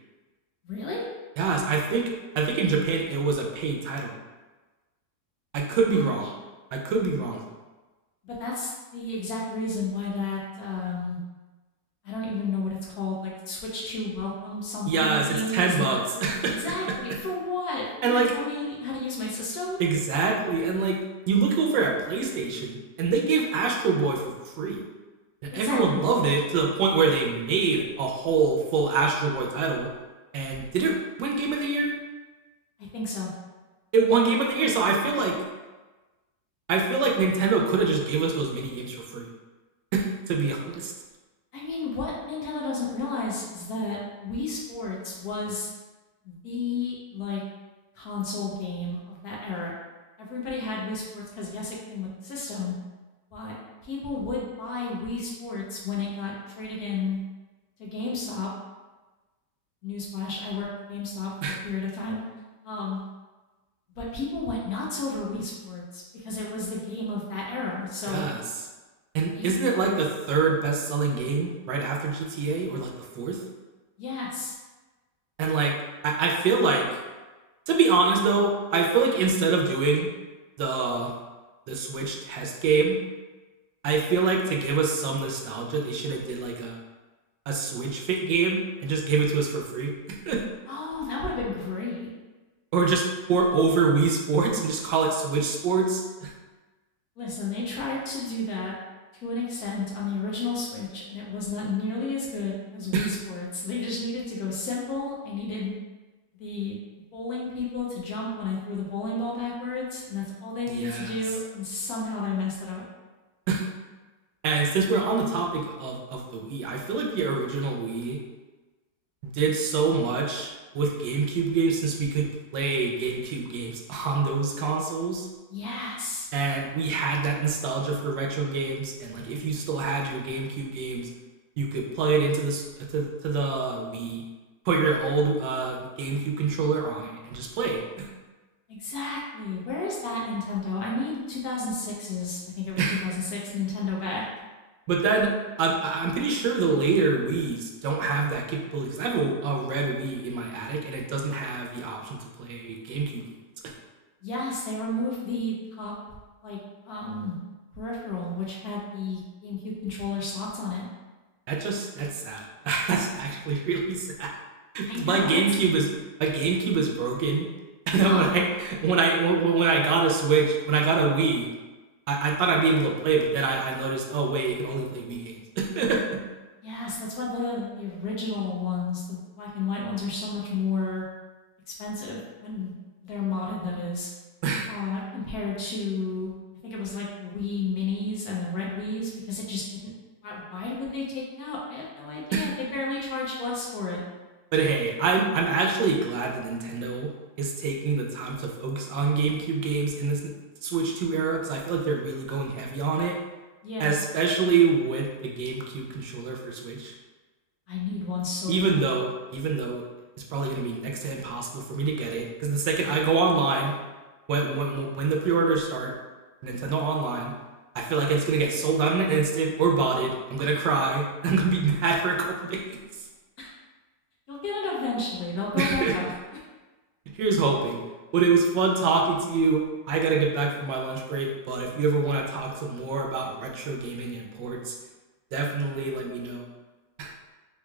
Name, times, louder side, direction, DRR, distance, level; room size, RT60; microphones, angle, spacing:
voice 1, 0.6-1.1 5.9-6.0 8.2-11.2 12.0-19.8 25.5-26.1 32.8-33.3 41.5-45.7 46.2-47.4 48.0-49.7 50.2-52.7 53.3-53.5 53.8-57.2 57.8-58.5 59.8-62.2 62.6-63.0 64.0-68.3 69.3-69.6 74.0-74.5 90.7-92.1 97.2-98.7 99.2-105.7 106.4-106.8 107.1-112.8 125.5-126.3 138.7-144.2 154.2-155.9 156.4-156.6 156.8-157.4 157.7-160.9 164.9-165.6 167.9-168.5 176.6-181.0 181.8-182.7 183.0-184.1 184.7-186.3 186.6-189.8 190.2-194.0 203.6-203.9 207.7-208.8 212.8-213.0 223.4-223.5 224.3-226.1, left 3 dB, 70° left, -3 dB, 1.1 m, -32 dB
voice 2, 1.4-4.2 5.5-6.3 6.7-7.4 14.9-17.2 18.0-18.3 19.8-21.0 21.3-24.8 25.4-29.9 30.3-31.9 33.9-35.4 36.7-39.3 39.9-40.9 61.4-61.6 68.1-68.4 69.1-72.9 73.2-73.4 75.4-75.7 76.0-77.0 77.7-80.1 80.6-81.1 81.7-83.0 83.8-86.8 87.5-90.4 92.7-96.3 102.9-103.1 110.7-111.1 113.5-113.7 114.4-118.2 119.2-122.3 122.5-125.3 126.3-131.1 131.6-134.2 134.7-138.1 142.8-143.0 144.9-145.3 145.6-153.2 153.6-153.7 161.5-164.4 164.7-165.9 166.2-167.5 167.9-171.5 172.1-176.2 184.4-184.7 192.3-192.5 194.5-197.1 197.4-200.3 200.6-203.2 203.8-206.9 208.5-209.8 210.3-213.8 214.3-215.9 216.4-217.3 217.7-222.8 225.5-225.9 227.1-227.8 228.1-234.7 235.3-236.5 237.0-237.1, right 4 dB, 90° right, 1 dB, 1.3 m, -25 dB
3.5 x 3.1 x 2.3 m, 1.2 s
omnidirectional pair, 1.9 m